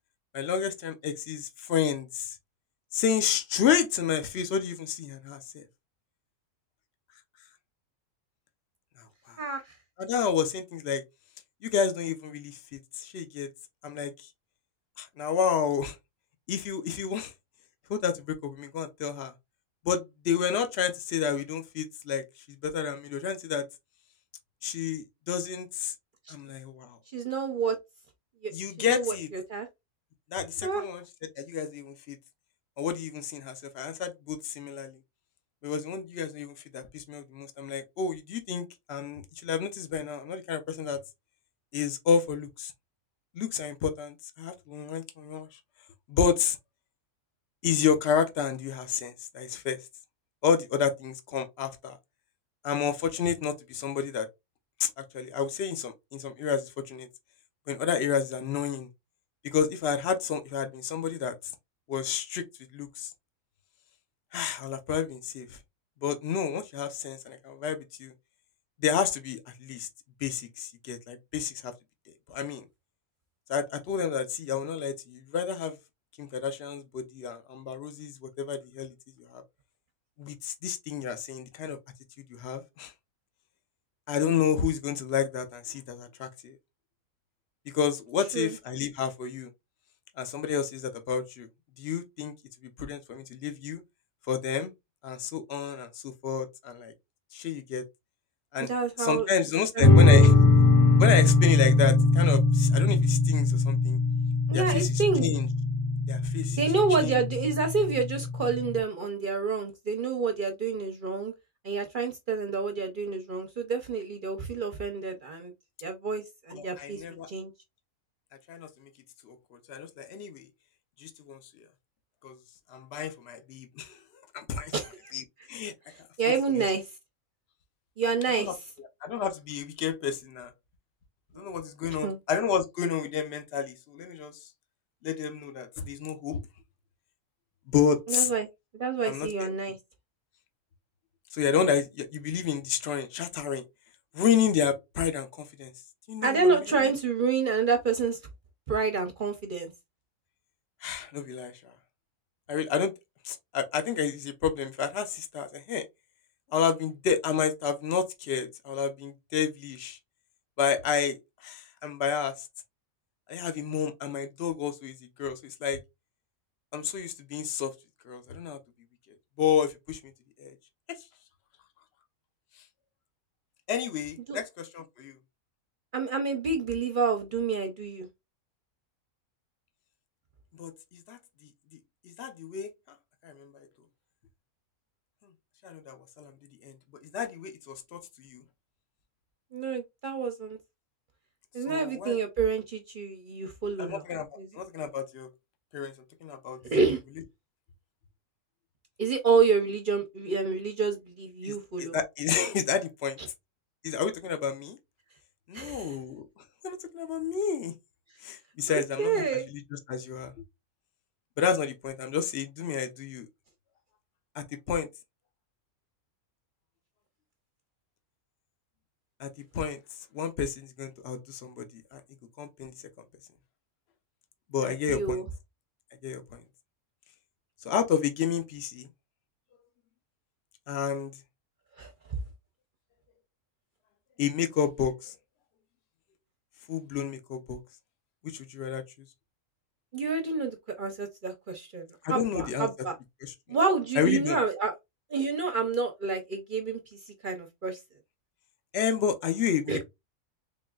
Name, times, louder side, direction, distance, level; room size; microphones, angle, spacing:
voice 1, 0.3-2.4 2.9-5.6 9.3-9.4 10.0-11.0 11.6-13.5 13.8-14.1 15.0-16.0 16.5-17.3 17.9-19.3 19.8-22.2 22.6-23.6 24.6-25.9 26.3-27.0 28.5-29.3 30.3-31.0 31.4-32.2 32.8-35.0 35.6-41.0 41.7-42.7 43.3-45.6 46.1-46.6 47.6-49.8 50.4-52.0 52.6-54.3 54.8-57.1 57.7-58.9 59.4-61.3 61.9-62.4 62.7-63.1 64.3-65.6 66.0-68.1 68.8-69.9 70.2-71.7 72.3-72.7 73.5-75.7 76.2-78.9 79.3-79.4 80.2-81.8 82.3-82.9 84.1-86.6 87.7-89.5 90.2-91.5 91.8-92.3 92.8-93.8 94.3-94.7 95.0-96.9 97.3-97.8 98.5-98.7 99.0-100.3 101.0-104.0 104.5-105.5 106.1-106.6 107.0-107.1 116.5-117.3 118.5-118.9 119.2-120.5 121.0-121.4 122.2-122.4 122.7-124.0 124.3-124.7 125.1-125.7 126.3-126.6 128.4-128.5 129.0-130.5 131.4-134.4 135.0-136.4 137.7-138.3 139.0-139.5 141.3-143.6 144.1-145.7 146.1-146.9 150.8-151.5 152.5-152.9 153.2-155.8 156.5-160.0 160.6-162.5 163.3-165.8 166.7-167.7 168.1-168.6 169.4-170.0 170.4-170.5 173.7-175.2 180.6-181.2 182.0-182.7 183.2-183.7 185.6-186.3 186.6-186.8 187.0-188.4 191.7-192.2 193.8-195.3 195.7-195.9 196.2-196.6 201.4-201.5 201.8-203.2 203.8-204.8 205.5-206.2 206.6-207.7 208.2-210.3 211.4-213.3 214.4-214.9 219.2-219.3 219.5-219.8 220.1-222.0 222.4-222.7 224.5-225.2 226.0-226.4 227.6-228.9 230.7-231.1 234.2-235.1 236.7-237.6 238.2-238.8 242.0-242.7 243.2-243.3 244.0-244.4 248.7-249.8, left 7 dB, 55° left, 0.9 m, -30 dB
voice 2, 27.1-27.8 28.4-28.5 28.9-29.7 30.6-30.8 88.3-88.6 98.6-99.3 99.8-99.9 100.1-100.3 104.5-105.3 106.6-111.3 111.6-115.5 115.8-117.5 124.7-125.1 125.9-126.9 128.0-128.5 131.3-131.4 132.0-132.2 138.1-138.5 138.7-139.8 146.2-148.2 148.7-149.7 174.3-174.4 175.9-178.1 189.5-190.6 191.5-194.0 194.4-194.5 196.7-197.0 199.0-202.0 205.5-206.0 208.7-209.5 224.6-225.2 231.8-231.9 239.9-242.9 243.5-244.7 245.1-246.8 247.1-247.8 249.7-249.8, right 4 dB, 50° right, 0.6 m, -28 dB
sound 1, 99.8-108.8, left 3 dB, 15° left, 0.9 m, -21 dB
3.8 x 3.7 x 2.3 m
omnidirectional pair, 1.5 m